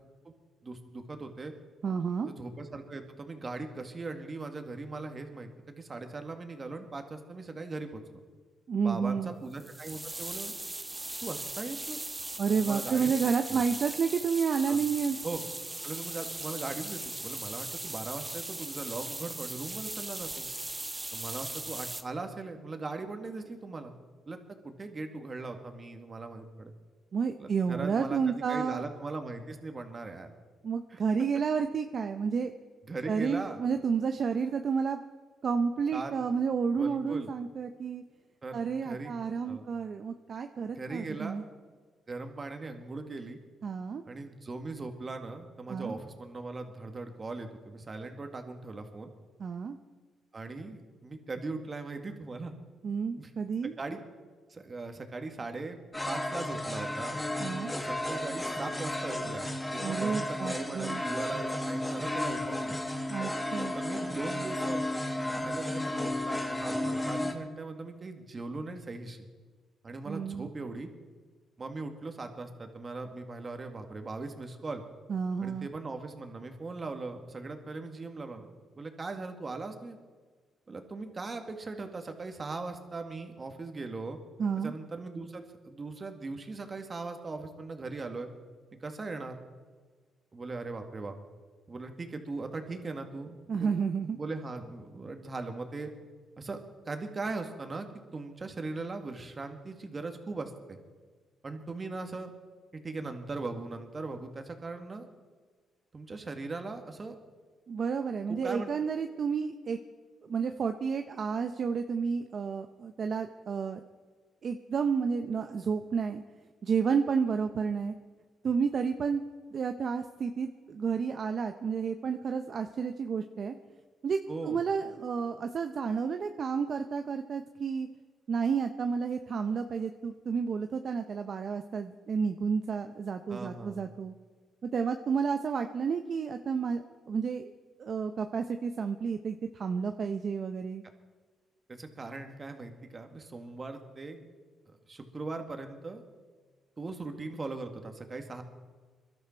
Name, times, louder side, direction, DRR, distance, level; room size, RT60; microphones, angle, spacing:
voice 1, 0.6-1.5 2.2-8.0 8.8-10.5 11.2-12.0 12.5-13.2 13.5-13.6 14.7-14.8 15.2-15.4 15.8-20.5 21.1-23.9 24.3-24.4 24.6-26.7 27.4-30.3 30.9-31.0 32.9-33.6 35.9-36.1 36.8-37.3 38.4-39.2 39.4-39.7 40.7-41.4 42.1-43.4 44.0-49.1 50.3-52.5 53.2-54.0 54.5-55.8 56.1-57.2 57.7-62.8 63.7-64.8 65.1-69.2 69.8-70.9 71.6-74.8 75.4-78.5 78.8-80.0 80.7-84.2 84.6-88.3 88.8-89.4 90.3-91.2 91.7-95.9 96.4-97.9 98.1-100.8 101.4-102.3 102.7-105.1 105.9-107.1 108.3-108.7 124.3-124.6 133.3-133.8 141.7-144.3 144.9-146.0 146.8-148.4, right 3 dB, 35° right, 5 dB, 2.1 m, -39 dB
voice 2, 1.8-2.3 8.7-9.3 12.4-15.2 27.1-28.8 30.6-32.5 33.1-35.0 35.4-38.0 38.5-41.4 43.6-44.0 45.7-46.0 49.4-49.8 52.8-53.7 57.4-57.7 59.8-61.0 63.1-64.2 70.1-70.5 75.1-75.7 84.4-84.7 93.5-94.2 107.7-109.8 110.3-113.8 114.4-116.2 116.6-117.9 118.4-119.2 119.5-123.5 124.0-124.2 124.4-127.9 128.3-134.1 134.7-137.5 137.8-140.8, right 6 dB, 55° right, 7 dB, 0.8 m, -31 dB
sound 1, 9.6-22.0, right 2 dB, 15° right, 1.0 m, -39 dB
sound 2, 55.9-67.3, left 1 dB, 15° left, 1.9 m, -33 dB
23.0 x 12.0 x 4.5 m, 1.4 s
cardioid pair, 75°, 0 cm